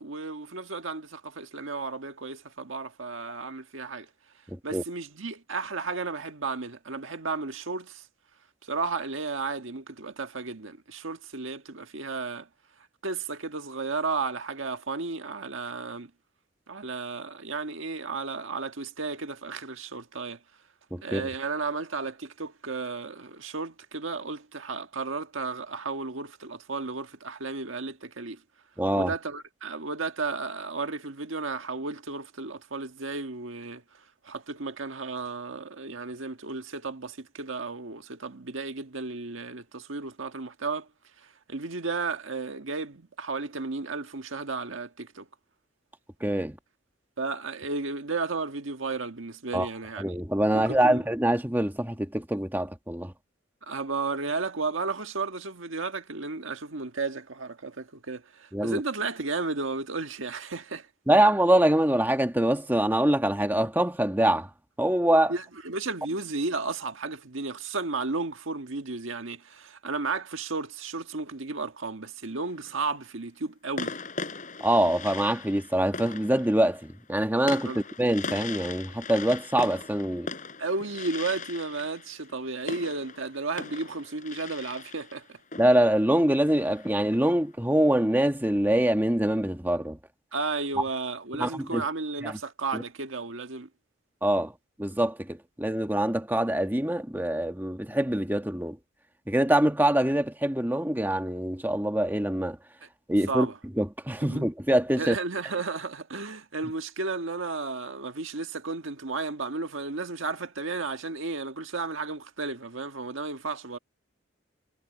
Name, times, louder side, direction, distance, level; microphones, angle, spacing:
voice 1, 0.0-4.1 4.6-8.0 8.7-12.5 13.0-16.1 16.7-20.4 21.0-28.4 28.9-33.8 34.2-40.9 41.5-45.3 47.2-50.1 50.4-51.0 53.7-60.9 65.3-74.0 77.6-77.8 80.6-85.2 90.3-93.7 102.8-102.9 103.3-103.6 104.3-104.4 105.0-113.8, right 3 dB, 80° right, 1.6 m, -33 dB
voice 2, 20.9-21.3 28.8-29.1 46.2-46.6 49.5-49.7 50.0-53.1 58.5-58.8 61.1-64.5 64.8-65.3 74.6-80.3 85.6-90.0 91.4-91.8 92.2-92.4 92.7-92.8 94.2-94.5 94.8-98.8 99.3-102.6 103.1-103.5 103.8-105.1, right 1 dB, 10° right, 1.5 m, -24 dB
sound 1, 72.3-72.9 73.8-87.2, left 4 dB, 40° left, 5.3 m, -40 dB
head